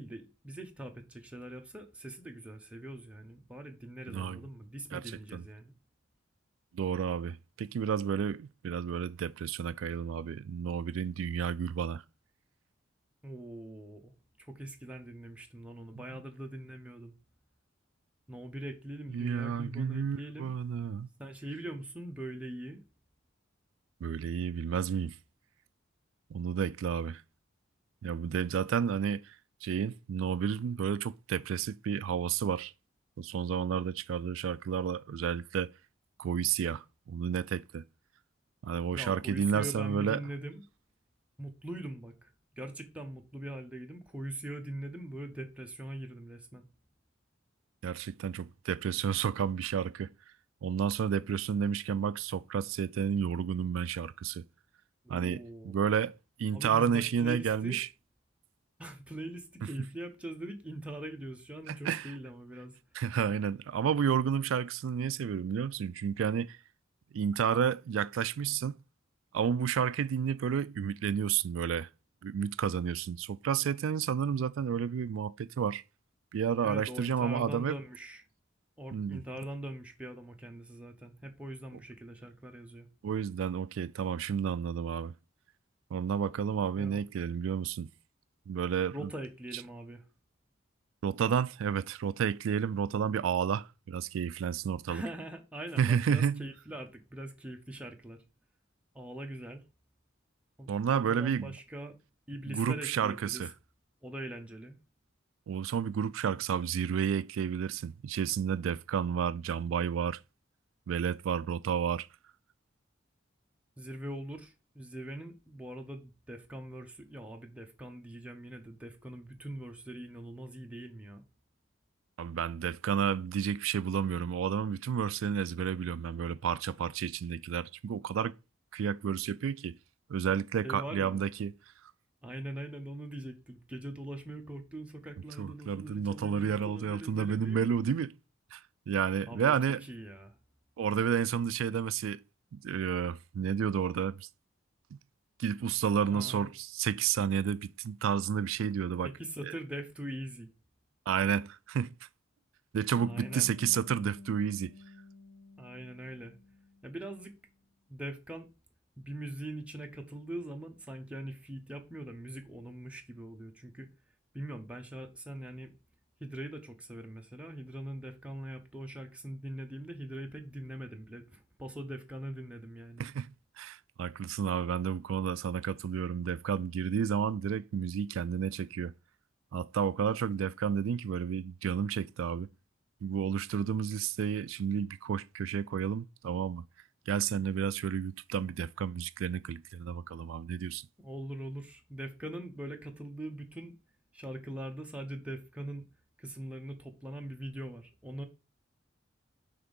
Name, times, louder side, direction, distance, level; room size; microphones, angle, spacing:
voice 1, 0.0-5.7 13.2-14.1 14.4-17.1 18.3-20.5 21.2-22.8 38.9-40.6 41.4-46.7 55.0-55.7 56.5-57.8 58.8-62.8 76.6-78.2 78.8-82.9 86.8-87.0 88.9-90.0 94.9-98.2 98.9-99.6 100.6-102.0 102.3-103.4 104.0-104.8 113.8-121.2 130.6-131.2 132.2-137.7 139.3-139.6 139.8-140.3 146.1-146.5 149.0-150.5 153.0-153.5 155.6-156.4 156.8-157.3 157.9-158.5 159.0-163.9 164.3-165.7 166.2-173.1 191.0-193.8 194.1-195.8 196.2-198.2, right 1 dB, 5° right, 0.9 m, -42 dB
voice 2, 4.1-4.4 4.9-5.4 6.7-12.0 16.0-16.1 19.1-21.1 24.0-25.2 26.3-27.2 28.0-29.4 29.6-32.7 33.2-35.7 36.2-37.8 38.6-40.2 47.8-50.1 50.6-54.4 55.1-55.4 55.6-56.1 56.4-57.9 61.7-62.1 62.9-66.6 67.1-68.8 69.3-71.9 72.2-75.8 76.3-77.8 78.9-79.2 83.0-85.1 85.9-87.9 88.5-89.1 91.0-95.0 95.8-96.4 100.7-101.5 102.5-103.5 105.5-110.2 110.9-112.1 122.2-128.4 128.7-129.8 130.1-131.5 135.4-138.1 138.5-138.6 138.9-139.8 140.8-142.2 142.5-144.3 144.9-145.0 145.4-149.1 151.1-152.0 152.7-154.7 173.0-178.9 179.5-182.5 183.0-186.6 187.1-190.9, right 8 dB, 85° right, 0.3 m, -31 dB
Bass guitar, 153.0-157.2, left 3 dB, 55° left, 1.7 m, -51 dB
5.9 x 3.5 x 5.2 m
head